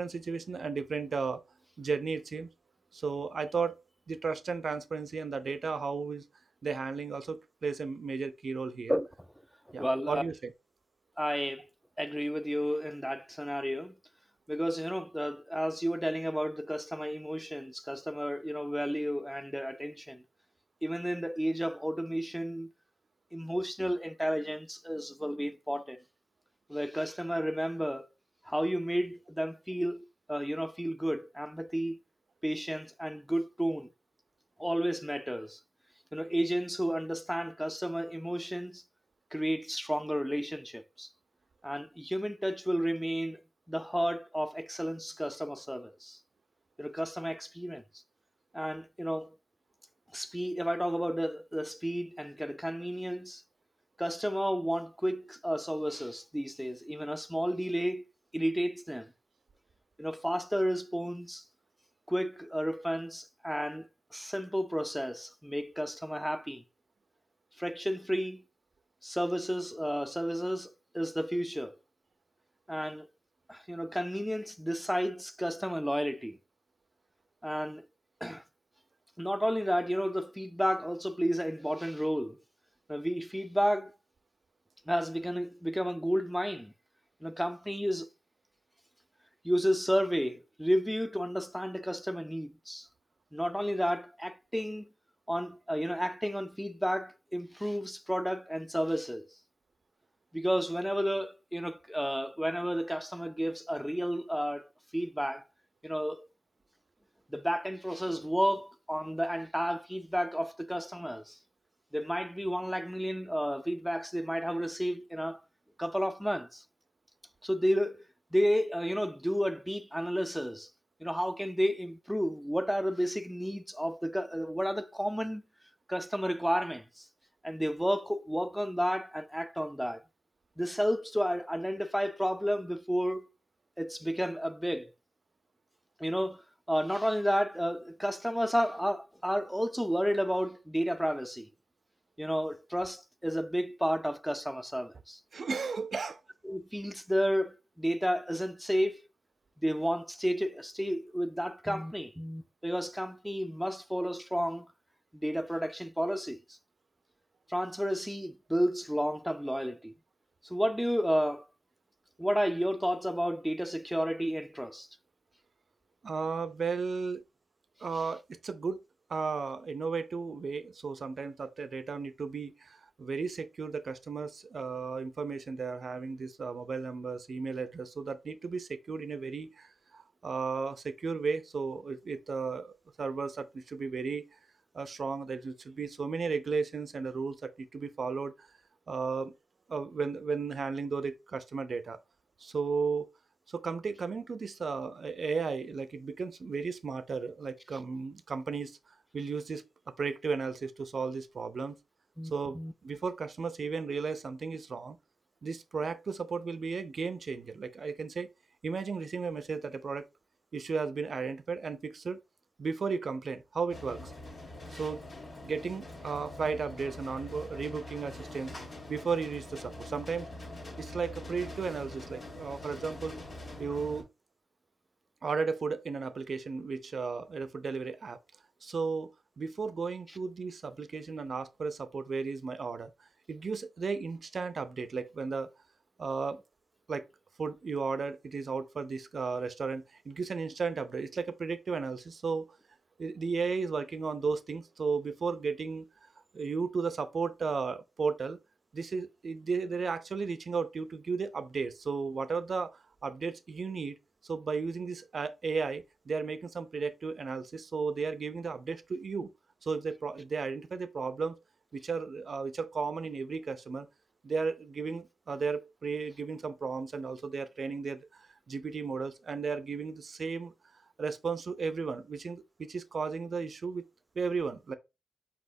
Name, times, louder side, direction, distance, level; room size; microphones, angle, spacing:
voice 1, 0.0-1.4 1.8-2.5 2.9-3.8 4.1-6.2 6.6-9.0 9.7-10.5 145.3-146.2 166.0-167.2 167.8-168.8 169.1-184.3 184.7-188.5 188.9-189.3 189.7-192.0 192.4-193.1 193.5-199.6 200.0-201.8 202.3-205.0 205.4-208.3 208.6-210.0 210.5-212.2 212.6-214.1 214.7-215.0 215.4-218.5 218.9-220.3 220.8-223.2 223.6-224.1 225.2-228.2 228.6-232.9 233.3-235.5 236.0-236.4 236.9-237.0 237.4-242.6 243.0-245.9 246.3-248.4 248.7-254.0 254.2-259.3 259.6-261.4 261.7-263.9 264.2-270.5 271.0-273.8 274.2-274.7, right 5 dB, 65° right, 0.5 m, -34 dB
voice 2, 9.7-10.2 11.2-11.7 12.0-13.9 14.5-20.2 20.8-22.7 23.3-26.0 26.7-28.1 28.5-32.0 32.4-33.9 34.6-35.6 36.1-38.8 39.3-41.1 41.6-43.4 43.7-46.2 46.8-47.8 48.5-49.3 50.1-53.4 54.0-58.0 58.3-59.1 60.0-61.4 62.1-66.6 67.6-68.4 69.0-71.8 72.7-73.1 73.5-76.4 77.4-77.9 78.2-78.4 79.2-82.4 82.9-83.9 84.9-86.7 87.2-88.1 89.4-92.9 93.3-94.9 95.3-99.3 100.3-105.4 105.8-106.3 107.3-111.4 111.9-115.4 115.8-116.6 117.4-118.0 118.3-120.7 121.0-125.4 125.9-127.0 127.4-130.0 130.6-133.3 133.8-134.9 136.0-136.4 136.7-141.5 142.2-145.2 146.4-149.0 149.6-154.7 155.2-156.4 157.5-159.9 160.4-161.5 162.2-164.9 202.2-202.7, equal, ahead, 0.5 m, -32 dB
sound 1, 213.7-224.0, left 1 dB, 65° left, 2.0 m, -44 dB
4.2 x 4.1 x 2.6 m
cardioid pair, 45°, 0 cm